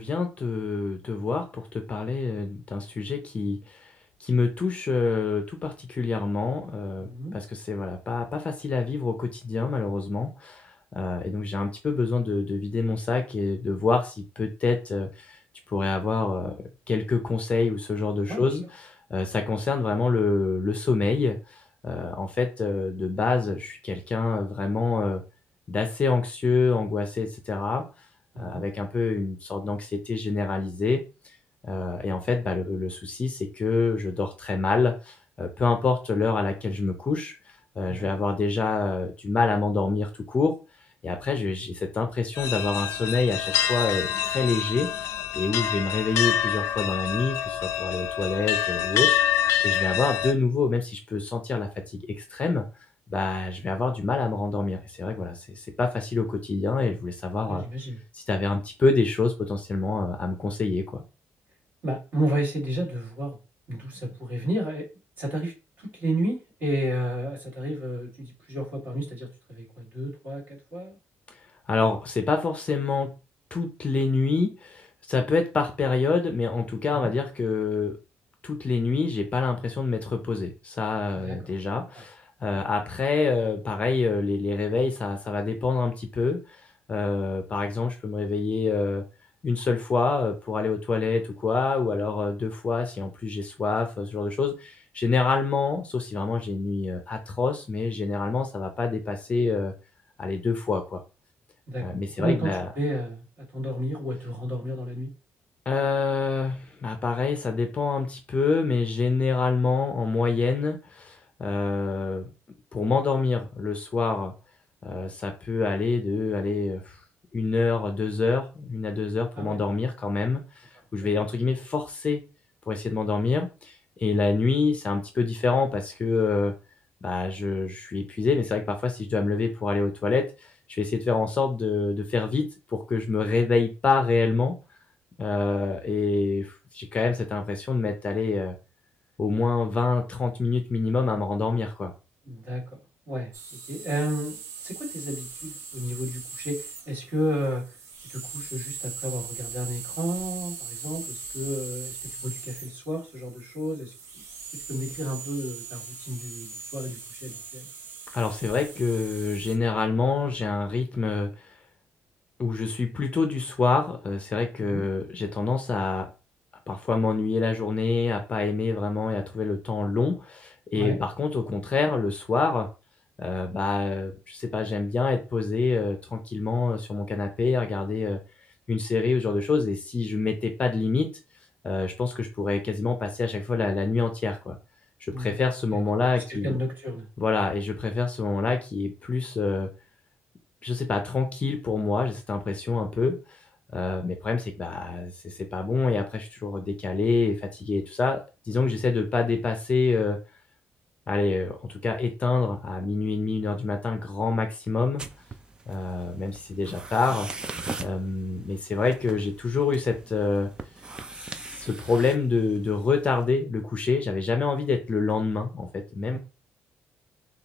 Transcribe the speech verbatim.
Je viens te te voir pour te parler, heu, d'un sujet qui qui me touche, heu, tout particulièrement, heu, Mmh mh. parce que c'est voilà, pas pas facile à vivre au quotidien malheureusement, heu et donc j'ai un petit peu besoin de de vider mon sac et de voir si peut-être, heu, tu pourrais avoir, heu, quelques conseils ou ce genre de Ouais, bien choses. sûr. Heu, ça concerne vraiment le le sommeil. Heu, en fait, heu, de base, je suis quelqu'un, vraiment, heu, d'assez anxieux, angoissé et cetera, heu, D'accord. avec un peu une sorte d'anxiété généralisée. Heu et en fait, bah, le le souci, c'est que je dors très mal, heu, peu importe l'heure à laquelle je me couche, heu, je vais Ouais. avoir déjà, heu, du mal à m'endormir tout court et après j'ai j'ai cette impression d'avoir un sommeil à chaque fois, heu, très léger et où je vais me réveiller plusieurs fois dans la nuit, que ce soit pour aller aux toilettes, heu, ou autre et je vais avoir de nouveau, même si je peux sentir la fatigue extrême, bah, je vais avoir du mal à me rendormir et c'est vrai que voilà, c'est c'est pas facile au quotidien et je voulais savoir, Ouais, heu, j'imagine. si tu avais un petit peu des choses potentiellement, heu, à me conseiller, quoi? Bah, on va essayer déjà de voir d'où ça pourrait venir et ça t'arrive toutes les nuits et heu, ça t'arrive, heu, tu dis plusieurs fois par nuit, c'est-à-dire tu te réveilles quoi deux-trois-quatre fois? Alors, c'est pas forcément toutes les nuits, ça peut être par période, mais en tout cas, on va Mmh. dire que toutes les nuits, j'ai pas l'impression de m'être reposé. Ça, heu, D'accord, déjà. ouais. Heu, après, heu, pareil, heu, les les réveils, ça ça va dépendre un petit peu. Heu, par exemple, je peux me réveiller, heu, une seule fois, heu, pour aller aux toilettes ou quoi, ou alors, heu, deux fois si en plus j'ai soif, heu, ce genre de choses. Généralement, sauf si vraiment j'ai une nuit, heu, atroce, mais généralement ça va pas dépasser, heu, allez deux fois, quoi. Heu, D'accord. mais c'est Combien vrai de que temps tu la mets, heu, à t'endormir ou à te rendormir dans la nuit? Heu, bah, pareil, ça dépend un petit peu, mais généralement, en moyenne, heu, pour m'endormir le soir, heu, ça peut aller de, allez, heu, une heure, deux heures, une à deux heures pour Ah ouais, m'endormir quand même, d'accord, où je vais entre guillemets «forcer» pour essayer de m'endormir et la nuit, c'est un petit peu différent parce que, heu, bah, je je suis épuisé, mais c'est vrai que parfois si je dois me lever pour aller aux toilettes, je vais essayer de faire en sorte de de faire vite pour que je me réveille pas réellement. Heu et j'ai quand même cette impression de mettre, allez, heu, au moins vingt trente minutes minimum à me rendormir, quoi. d'accord. Ouais, OK. Hem, c'est quoi tes habitudes au niveau du coucher? Est-ce que, heu, tu te couches juste après avoir regardé un écran, par exemple? Est-ce que, heu, est-ce que tu bois du café le soir, ce genre de choses? Est-ce est-ce que tu peux me décrire un peu, heu, ta routine du du soir et du coucher habituel? Alors c'est vrai que généralement, j'ai un rythme, où je suis plutôt du soir. Heu, c'est vrai Mmh. que j'ai tendance à à parfois m'ennuyer la journée, à pas aimer vraiment et à trouver le temps long et Ouais, par contre, au contraire, le soir, heu, bah, heu, je sais pas, j'aime bien être posé, heu, tranquillement, heu, sur mon canapé, à regarder, heu, une série ou ce genre de choses et si je mettais pas de limite, heu, je pense que je pourrais quasiment passer à chaque fois la la nuit entière, quoi. Je préfère d'accord, ce OK. moment-là Plus quelqu'un de qui nocturne. voilà et je préfère ce moment-là qui est plus, heu je sais pas, tranquille pour moi, j'ai cette impression un peu, heu, mais le problème c'est que, bah, c'est c'est pas bon et après je suis toujours décalé et fatigué et tout ça. Disons que j'essaie de pas dépasser, heu, allez, heu, en tout cas éteindre à minuit et demi, une heure du matin grand maximum, heu, même si c'est déjà tard. Hem, mais c'est vrai que j'ai toujours eu cette, heu, ce problème de de retarder le coucher. J'avais jamais envie d'être le lendemain, en fait, même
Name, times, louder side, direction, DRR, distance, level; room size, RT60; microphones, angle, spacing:
voice 1, 0.0-3.9 4.2-15.4 15.7-25.2 25.7-27.9 28.4-31.0 31.6-37.3 37.8-40.5 41.0-44.9 45.3-52.6 53.1-57.6 58.1-61.0 71.7-73.1 73.5-78.0 78.4-86.6 86.9-89.0 89.4-99.7 100.2-101.0 101.8-102.7 105.7-112.3 112.7-114.3 114.8-117.0 117.3-122.2 122.7-126.5 127.0-134.6 135.2-138.6 139.2-141.9 158.1-161.5 162.4-166.1 166.7-172.7 173.2-178.2 178.7-181.1 181.6-184.6 185.2-186.6 187.2-189.7 190.6-193.4 193.7-198.2 198.5-200.2 201.1-205.0 205.7-207.3 207.8-210.5 211.5-216.2, left 4 dB, 30° left, 6 dB, 0.6 m, -26 dB
voice 2, 7.0-7.3 18.3-18.5 28.3-28.7 37.9-38.1 57.5-58.0 61.8-63.4 63.7-64.9 65.2-71.0 76.9-77.1 81.1-81.4 101.7-105.1 119.4-119.6 121.0-121.3 142.3-142.8 143.1-147.6 148.1-153.9 154.5-157.7 164.6-164.8 170.7-171.0 185.1-185.4 185.7-185.8 186.3-187.1 204.7-204.8 216.1-216.2, equal, 40° right, -1 dB, 2.3 m, -32 dB
sound 1, 42.4-50.3, left 11 dB, 85° left, 0.3 m, -26 dB
sound 2, 143.3-159.6, right 5 dB, 80° right, 0.9 m, -40 dB
sound 3, 205.0-213.3, right 3 dB, 20° right, 0.4 m, -41 dB
6.7 x 2.4 x 2.9 m, 0.31 s
cardioid pair, 165°, 5 cm